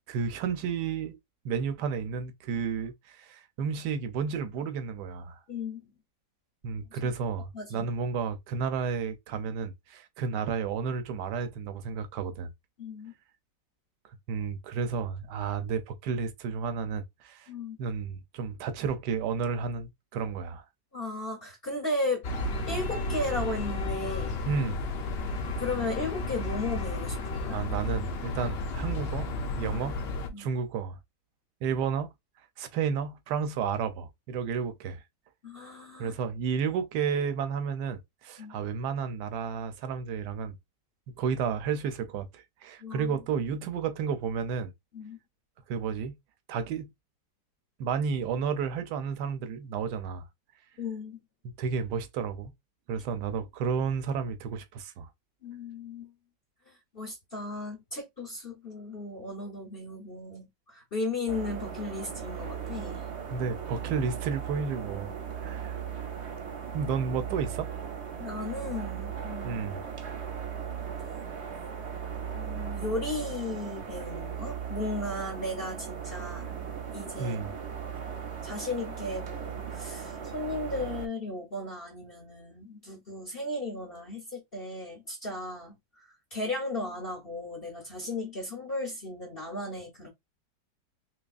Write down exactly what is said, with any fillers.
그 현지 메뉴판에 있는 그 음식이 뭔지를 모르겠는 거야. 음, 음, 진짜 그래서 답답하지. 나는 뭔가 그 나라에 가면은 그 나라의 언어를 좀 알아야 된다고 생각하거든. 음, 음, 그래서, 아, 내 버킷리스트 중 하나는, 음. 음, 좀 다채롭게 언어를 하는 그런 거야. 아, 근데 일곱 개라고 했는데, 음, 그러면 일곱 개 뭐뭐 배우고 싶어? 아, 나는 일단 한국어, 영어, 음. 중국어, 일본어, 스페인어, 프랑스어, 아랍어. 이렇게 일곱 개. 아, 그래서 이 일곱 개만 하면은, 아, 음, 웬만한 나라 사람들이랑은 거의 다 할 수 있을 것 같아. 그리고 또 유튜브 같은 거 보면은, 음, 그 뭐지? 다기, 많이 언어를 할 줄 아는 사람들 나오잖아. 음, 되게 멋있더라고. 그래서 나도 그런 사람이 되고 싶었어. 음. 멋있다. 책도 쓰고, 언어도 배우고, 의미 있는 버킷리스트인 것 같아. 근데 버킷리스트일 뿐이지 뭐. 넌 뭐 또 있어? 나는, 음, 음. 음, 요리 배우는 거? 뭔가 내가 진짜 이제 음. 자신 있게 뭐 손님들이 오거나 아니면은 누구 생일이거나 했을 때 진짜 계량도 안 하고 내가 자신 있게 선보일 수 있는 나만의 그런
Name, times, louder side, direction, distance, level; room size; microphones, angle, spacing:
voice 1, 0.1-1.2 1.4-5.4 6.6-12.5 14.3-17.5 17.8-20.7 24.5-24.8 27.5-29.3 29.6-30.0 30.4-31.0 31.6-32.1 32.6-35.0 36.0-40.6 41.2-44.7 45.7-46.1 46.5-46.9 47.8-50.3 51.6-52.5 52.9-55.1 63.3-65.8 66.7-67.7 69.4-69.8 77.2-77.5, right 6 dB, 70° right, 1.2 m, -32 dB
voice 2, 5.5-5.8 7.0-7.1 7.5-7.9 12.8-13.1 17.5-17.8 20.9-22.3 22.7-24.4 25.6-27.6 29.6-29.8 30.3-30.5 35.4-36.1 38.4-38.5 42.8-43.1 44.9-45.2 50.8-51.2 55.4-56.1 56.6-63.1 68.2-69.7 72.3-76.5 76.9-77.4 78.4-90.1, left 2 dB, 40° left, 0.9 m, -35 dB
sound 1, 22.2-30.3, left 2 dB, 80° left, 0.5 m, -33 dB
sound 2, 61.3-81.1, right 7 dB, 50° right, 0.9 m, -37 dB
4.0 x 3.0 x 2.4 m
omnidirectional pair, 2.0 m